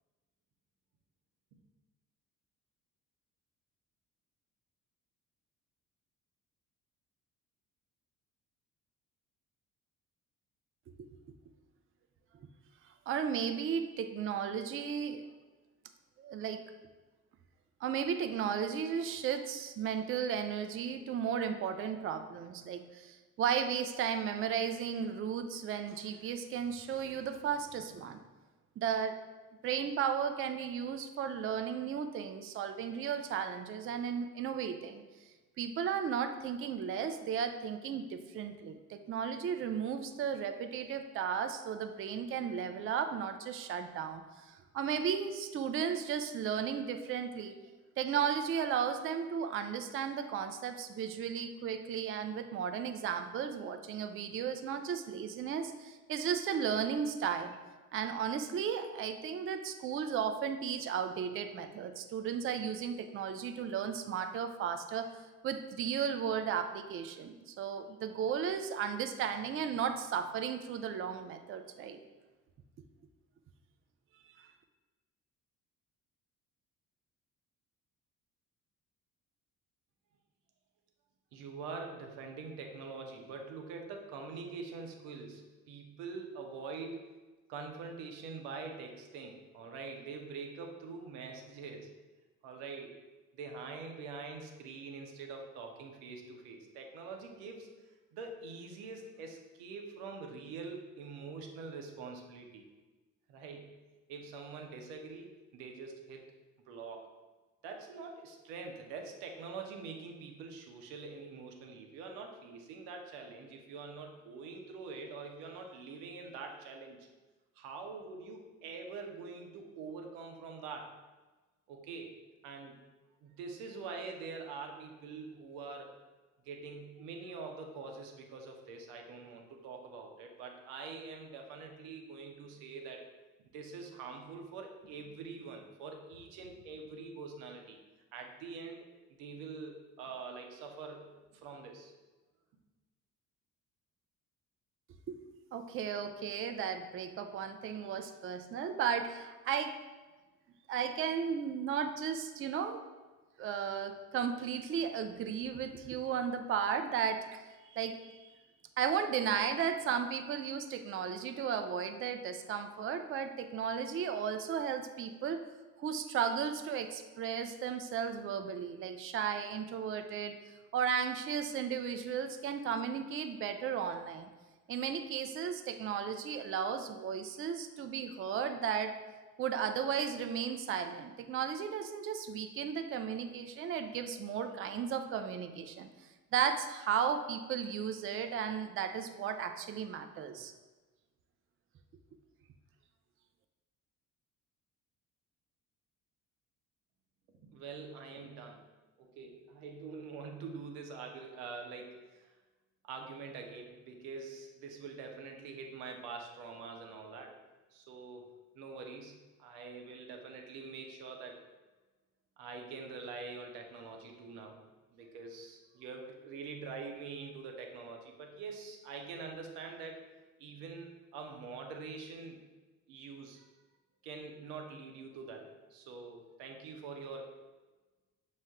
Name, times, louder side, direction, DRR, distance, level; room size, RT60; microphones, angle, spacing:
voice 1, 13.1-15.2 16.2-16.6 17.8-28.2 28.8-29.2 29.6-35.0 35.6-47.5 48.0-57.6 57.9-65.1 65.4-72.0 74.4-74.5 145.1-145.2 145.5-149.8 150.7-152.8 153.4-158.3 158.8-165.4 165.8-170.4 170.7-174.3 174.7-178.9 179.4-185.9 186.3-190.5, right 7 dB, 30° right, 8 dB, 0.4 m, -35 dB
voice 2, 81.3-87.1 87.5-91.9 92.4-93.0 93.3-97.7 98.1-102.7 103.3-103.7 104.1-106.2 106.7-107.1 107.6-117.1 117.6-120.9 121.7-122.1 122.4-122.8 123.2-126.0 126.4-133.1 133.5-137.8 138.1-138.9 139.2-141.9 197.4-198.6 199.0-202.3 202.8-207.3 207.7-208.3 208.5-211.4 212.4-214.6 214.9-220.0 220.4-222.4 222.9-223.5 224.0-227.4, right 4 dB, 70° right, 3 dB, 0.8 m, -45 dB
6.2 x 2.1 x 3.5 m, 1.2 s
hypercardioid pair, 50°, 43 cm